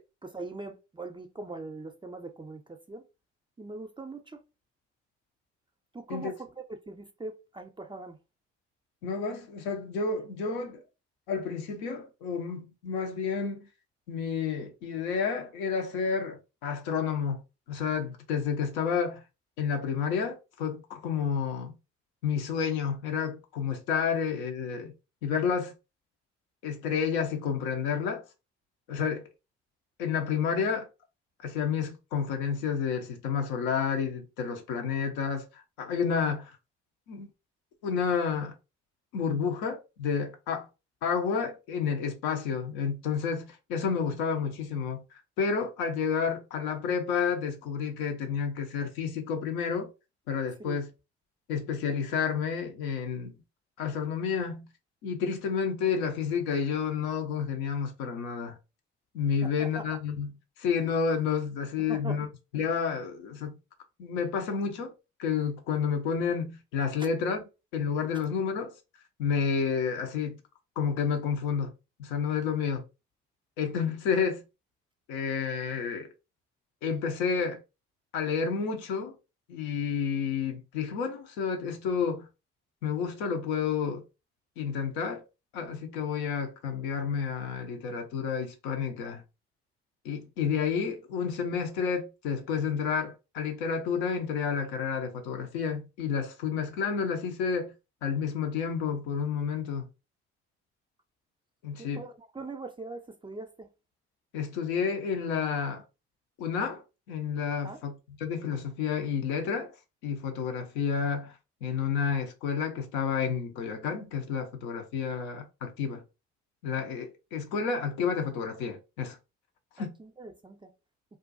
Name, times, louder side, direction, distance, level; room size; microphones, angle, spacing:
voice 1, 0.2-3.0 3.6-4.4 5.9-8.2 50.6-50.8 59.4-59.9 61.8-62.3 101.8-103.7 107.6-107.8 119.8-120.7, right 2 dB, 15° right, 0.4 m, -41 dB
voice 2, 9.0-10.8 11.3-13.7 14.1-17.4 17.7-19.2 19.6-21.7 22.2-24.9 25.2-25.7 26.6-28.2 28.9-29.3 30.0-30.9 31.4-36.5 37.1-37.3 37.8-38.6 39.1-40.7 41.0-45.0 45.4-49.9 50.3-50.9 51.5-53.4 53.8-54.7 55.0-58.6 59.1-62.3 62.5-63.5 64.0-64.9 65.2-67.4 67.7-68.7 69.2-70.4 70.8-71.7 72.0-72.8 73.6-74.4 75.1-76.1 76.8-77.6 78.1-79.2 79.5-82.3 82.8-84.0 84.6-85.2 85.5-89.2 90.0-97.7 98.0-99.9 101.6-102.0 104.3-105.8 106.4-106.8 107.1-109.7 110.0-111.3 111.6-116.0 116.6-119.2 119.8-119.9, left 6 dB, 75° left, 0.6 m, -30 dB
2.4 x 2.2 x 2.5 m
figure-of-eight pair, 45°, 35 cm